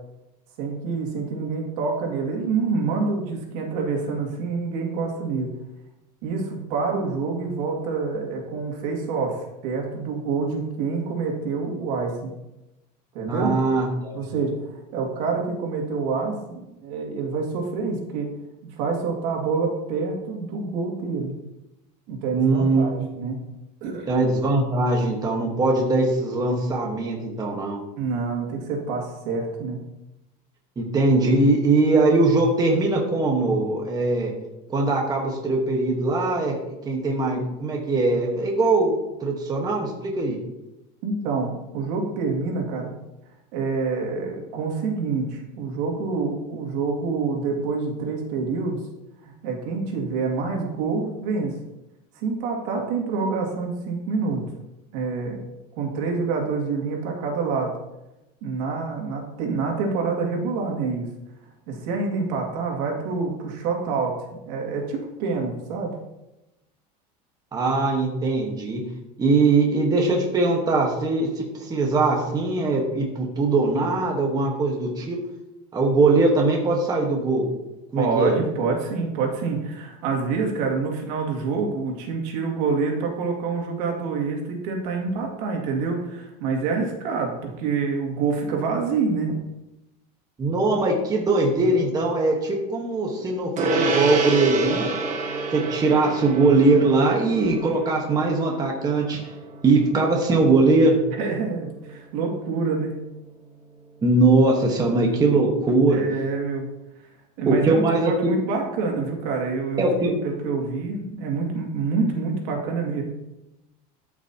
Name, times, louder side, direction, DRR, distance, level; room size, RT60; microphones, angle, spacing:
voice 1, 0.6-5.6 6.2-12.3 13.1-13.5 14.1-18.3 18.6-21.4 22.1-23.4 23.8-24.1 28.0-29.8 41.0-42.9 43.5-48.8 49.2-51.6 52.1-54.4 54.9-55.4 55.8-57.7 58.4-61.1 61.7-64.1 64.5-65.9 78.0-89.4 101.2-102.9 105.9-106.7 107.4-113.0, right 4 dB, 75° right, 0 dB, 2.4 m, -27 dB
voice 2, 13.3-14.2 22.3-23.0 24.1-27.8 30.8-34.3 34.7-36.5 36.8-38.9 39.2-40.4 67.5-68.8 69.2-75.2 75.7-77.5 77.9-78.4 90.4-94.9 95.5-99.3 99.6-101.0 104.0-106.0 107.4-108.1 109.8-110.1, right 3 dB, 20° right, -1 dB, 1.4 m, -21 dB
Gong, 93.6-103.3, right 3 dB, 35° right, 1.5 m, -30 dB
12.5 x 6.0 x 2.9 m, 0.94 s
cardioid pair, 155°, 21 cm